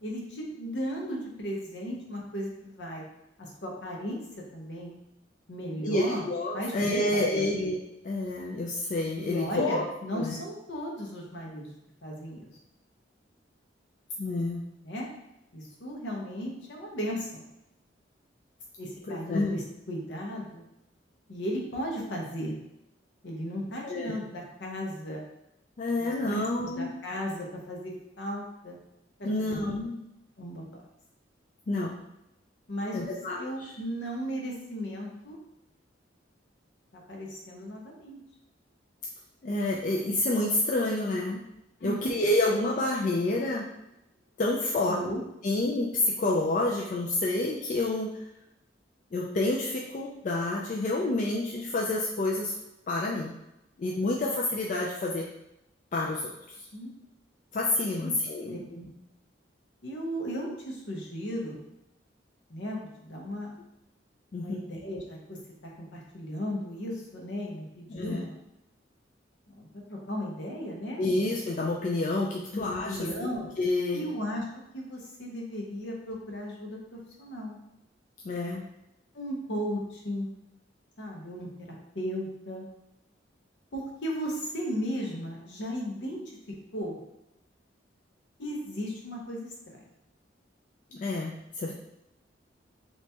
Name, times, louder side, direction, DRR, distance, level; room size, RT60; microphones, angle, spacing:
voice 1, 0.0-3.0 3.4-4.2 4.5-4.9 5.5-6.2 6.5-7.6 9.2-11.7 12.0-12.5 14.8-15.1 15.5-17.4 18.8-20.6 21.3-22.6 23.2-25.2 26.0-28.8 29.2-29.7 30.4-30.8 32.7-33.1 33.4-35.4 36.9-38.2 41.8-42.2 44.9-45.2 56.7-56.9 58.0-58.1 58.5-58.9 59.8-61.6 62.5-63.5 64.4-68.3 69.6-71.2 72.5-73.5 73.9-74.4 74.7-77.6 79.1-80.3 81.0-82.7 83.7-86.2 86.7-87.0 88.4-89.8, equal, 70° left, -1 dB, 0.8 m, -35 dB
voice 2, 5.8-7.8 8.0-9.9 10.1-10.4 14.2-14.6 19.1-19.5 23.8-24.2 25.8-26.9 29.2-29.9 31.7-32.0 32.9-33.7 39.4-41.4 41.8-43.6 44.4-45.0 45.4-48.1 49.1-52.5 52.9-53.3 53.8-55.3 55.9-56.3 57.5-58.6 64.3-64.6 67.9-68.2 71.0-73.0 73.6-74.0 78.2-78.7 90.9-91.7, left 2 dB, 45° left, -3 dB, 0.4 m, -28 dB
3.4 x 3.0 x 2.7 m, 0.88 s
head